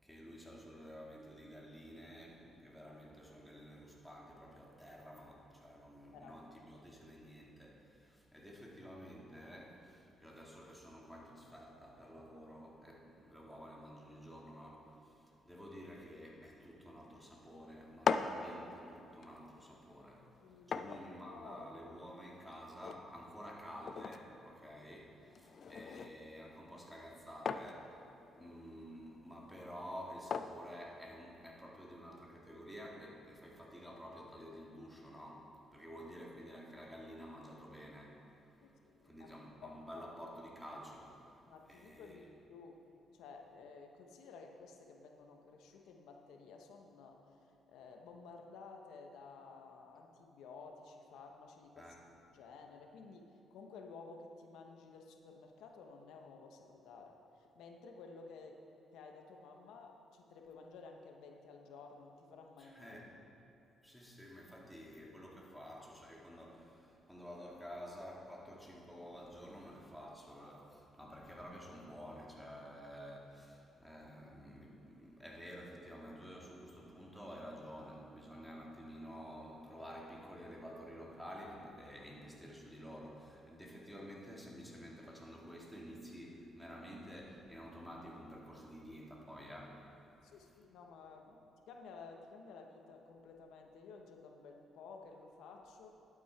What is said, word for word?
che lui sa il suo allevamento di galline, che veramente sono galline ruspanti proprio a terra, ma cioè, non, non antibiotici né niente. Ed effettivamente io adesso che sono qua in trasferta per lavoro e le uova le mangio ogni giorno, devo dire che è tutto un altro sapore, un altro, tutto un altro sapore. Cioè lui mi manda le uova in casa ancora calde, ok? E anche un po' scagazzate, mm, ma però il sapore è, un, è proprio di un'altra categoria e, e fai fatica proprio a togliere il guscio, no? Perché vuol dire quindi anche la gallina ha mangiato bene. Quindi c'è un, un bel apporto di calcio. Ma ti dico di più, cioè, eh, considera che queste che vengono cresciute in batteria sono eh, bombardate da antibiotici, farmaci di questo eh. genere, quindi comunque l'uovo che ti mangi del supermercato non è un uovo salutare, mentre quello che, che hai da tua mamma, cioè, te ne puoi mangiare anche venti al giorno, non ti farà mai eh, sì sì, ma infatti è quello che faccio, sai, quando Quando vado a casa quattro cinque uova al giorno me le faccio, ma perché veramente sono buone, cioè, eh, è vero effettivamente, su questo punto hai ragione, bisogna un attimino trovare i piccoli allevatori locali e, e investire su di loro. Ed effettivamente semplicemente facendo questo inizi veramente in automatico un percorso di dieta poi. Eh. Sì, sì, no, ma ti cambia, ti cambia la vita completamente. Io ho già da un bel po' che lo faccio.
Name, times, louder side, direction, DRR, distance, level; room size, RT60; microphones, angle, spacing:
voice 1, 0.0-28.1 28.3-42.3 51.8-52.0 62.6-63.1 63.8-89.8 90.3-90.4, equal, ahead, -3 dB, 2.0 m, -51 dB
sound 1, 17.8-31.7, left 5 dB, 55° left, 0.4 m, -43 dB
voice 2, 20.4-21.9 25.4-25.6 28.2-28.6 38.6-39.4 39.6-40.0 41.4-42.8 43.1-52.0 52.3-58.6 58.9-63.0 90.2-95.9, left 4 dB, 85° left, 3 dB, 0.8 m, -54 dB
11.5 x 8.5 x 4.5 m, 2.8 s
cardioid pair, 90°, 0 cm